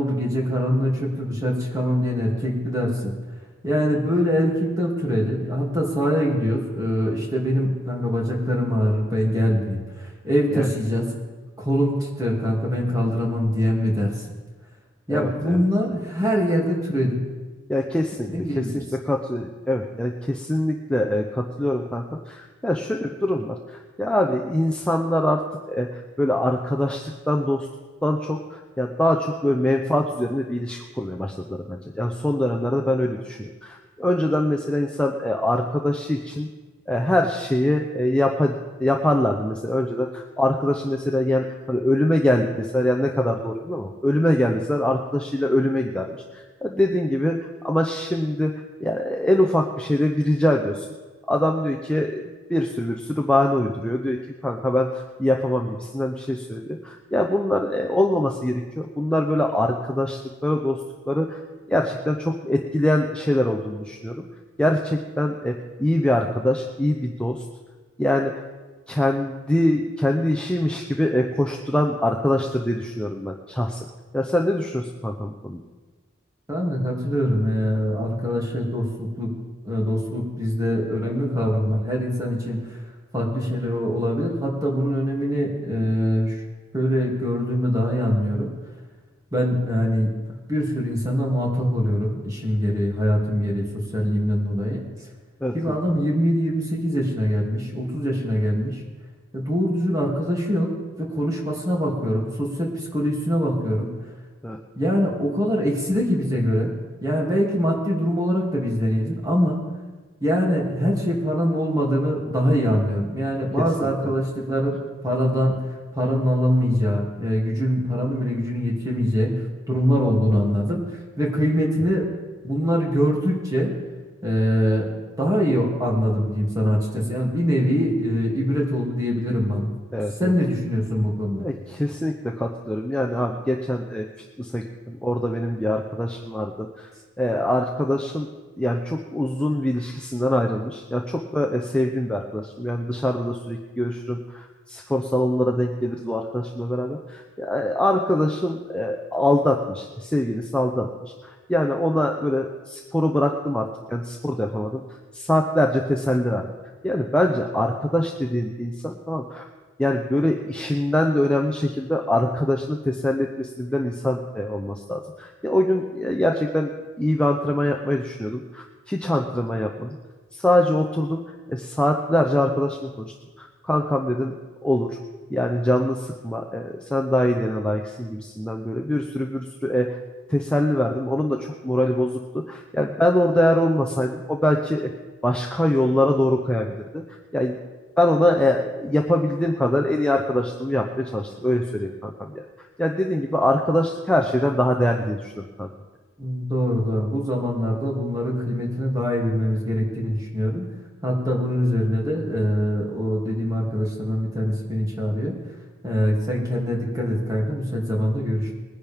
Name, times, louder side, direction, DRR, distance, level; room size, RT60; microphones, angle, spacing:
voice 1, 0.0-3.1 3.6-11.1 11.6-14.2 15.1-17.2 18.3-18.8 76.5-79.3 79.6-82.8 83.1-86.4 86.7-88.5 89.3-93.7 93.9-94.8 95.5-98.8 99.3-100.7 101.0-103.9 104.8-106.7 107.0-109.6 110.2-122.1 122.4-123.7 124.2-129.7 130.2-131.5 196.2-200.7 201.0-205.4 205.8-208.5, equal, 20° right, -2 dB, 2.6 m, -23 dB
voice 2, 15.1-15.6 17.7-18.3 18.6-18.7 18.9-25.4 25.7-27.7 28.0-36.5 36.9-47.4 47.6-48.5 48.8-50.9 51.3-54.2 54.4-60.8 61.1-61.4 61.7-64.2 64.6-67.4 68.0-68.4 68.9-73.9 74.1-75.6 95.4-95.8 104.4-104.6 113.6-113.7 114.0-114.1 129.9-130.3 131.4-134.1 134.4-136.9 137.2-138.3 138.6-154.8 155.1-156.5 156.8-159.5 159.8-170.0 170.3-171.2 171.5-174.3 174.6-175.0 175.3-180.0 180.3-184.9 185.2-187.0 187.3-187.6 188.0-195.7, left 1 dB, 5° left, 1 dB, 0.7 m, -23 dB
21.0 x 10.0 x 3.6 m, 1.3 s
head